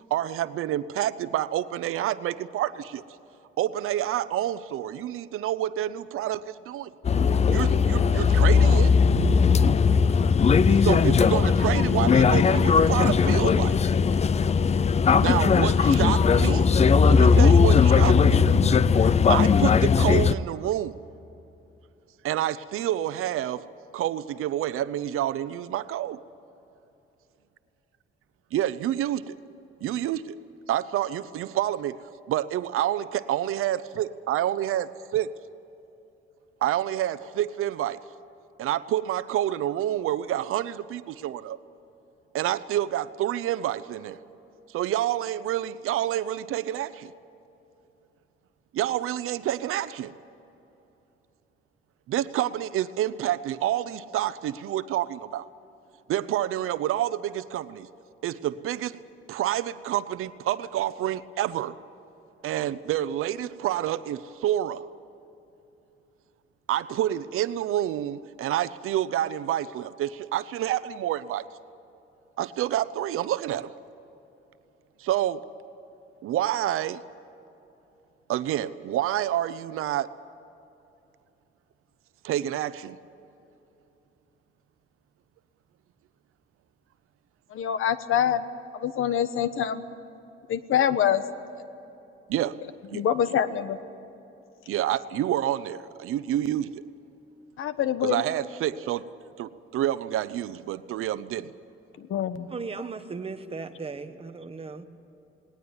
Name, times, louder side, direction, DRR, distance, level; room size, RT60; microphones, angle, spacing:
voice 1, 0.1-3.0 3.6-6.9 7.5-8.9 10.7-13.8 15.2-16.7 17.0-18.5 19.3-21.0 22.2-23.7 23.9-26.2 28.5-29.3 29.8-30.4 30.7-35.3 36.6-38.0 38.6-41.6 42.3-44.2 44.7-47.1 48.7-50.1 52.1-55.4 56.1-57.9 58.2-59.0 59.3-61.7 62.4-64.9 66.7-71.4 72.4-73.7 75.0-75.4 76.2-77.0 78.3-80.1 82.2-83.0 92.3-92.6 92.9-93.0 94.7-96.8 98.0-99.0 99.4-101.5, right 12 dB, 90° right, 14 dB, 0.8 m, -28 dB
sound 1, 7.0-20.3, left 5 dB, 30° left, 0.5 m, -19 dB
voice 2, 87.5-88.5 88.8-89.8 90.5-91.2 92.9-93.8 97.6-98.2 102.0-102.5, left 9 dB, 75° left, 12 dB, 1.2 m, -25 dB
voice 3, 102.5-104.8, right 4 dB, 25° right, 7 dB, 1.4 m, -36 dB
19.5 x 19.0 x 9.7 m, 2.9 s
cardioid pair, 130°, 21 cm